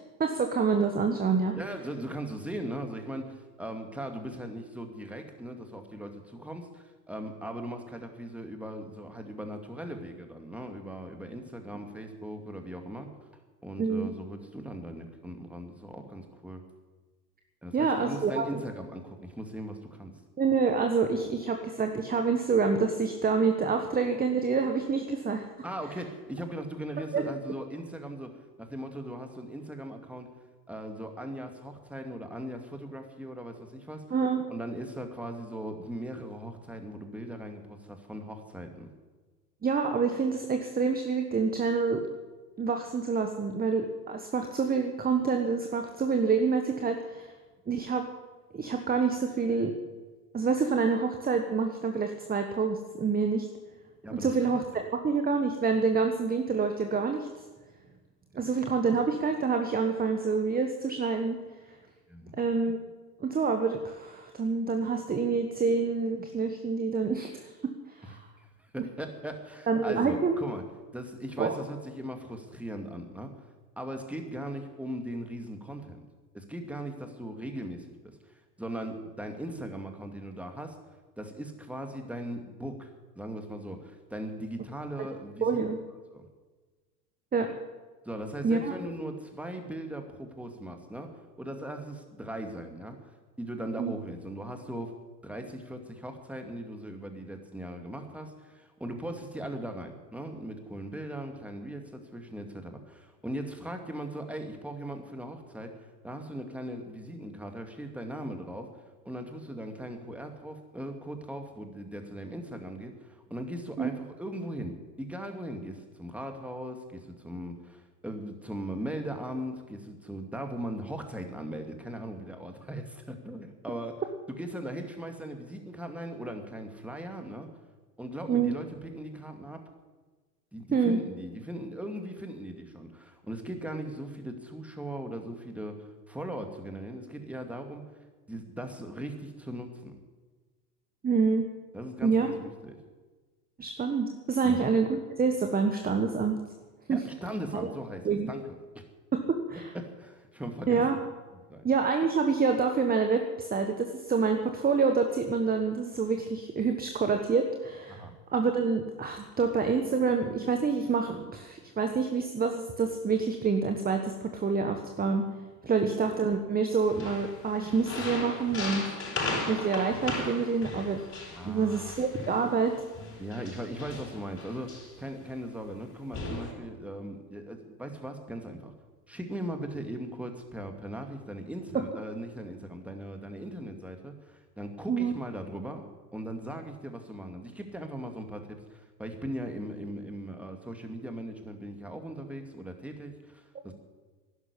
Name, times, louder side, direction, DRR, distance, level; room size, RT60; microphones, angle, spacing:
voice 1, 0.2-1.6 13.8-14.1 17.7-18.6 20.4-25.5 27.1-27.2 34.1-34.4 39.6-42.1 42.6-47.3 47.7-48.1 48.5-49.7 50.3-53.5 54.1-57.3 58.3-61.4 62.4-62.8 63.2-67.5 68.0-68.2 69.7-70.3 71.4-71.5 85.0-85.1 85.4-85.8 87.3-87.6 88.4-88.7 93.8-93.9 113.8-113.9 128.3-128.5 130.7-131.0 141.0-141.4 142.0-142.4 143.6-144.9 145.2-146.4 146.9-147.0 147.5-147.7 148.0-148.3 149.1-149.7 150.7-151.0 151.6-158.1 158.3-165.3 165.6-168.9 169.5-171.0 171.4-172.7 184.9-185.1, right 5 dB, 20° right, 5 dB, 1.4 m, -27 dB
voice 2, 1.5-13.1 13.6-16.6 17.6-20.1 25.6-30.3 30.7-34.2 34.5-38.9 54.0-54.6 58.3-58.4 62.1-62.4 68.0-70.6 70.9-73.4 73.8-76.0 76.3-80.8 81.2-82.9 83.2-85.7 86.1-86.2 88.0-93.1 93.4-95.0 95.2-108.7 109.0-124.0 124.3-127.5 128.0-129.6 130.5-137.8 138.3-140.0 141.7-142.8 144.4-144.6 146.9-148.9 149.7-151.0 151.5-151.7 157.9-158.1 171.3-172.0 173.2-178.7 179.1-185.8 186.1-193.7, right 1 dB, 5° right, 4 dB, 2.4 m, -39 dB
sound 1, 166.8-172.4 172.9-175.1 175.7-175.8 176.1-176.5, left 2 dB, 25° left, 7.1 m, -36 dB
12.0 x 11.0 x 9.9 m, 1.3 s
hypercardioid pair, 95°, 48 cm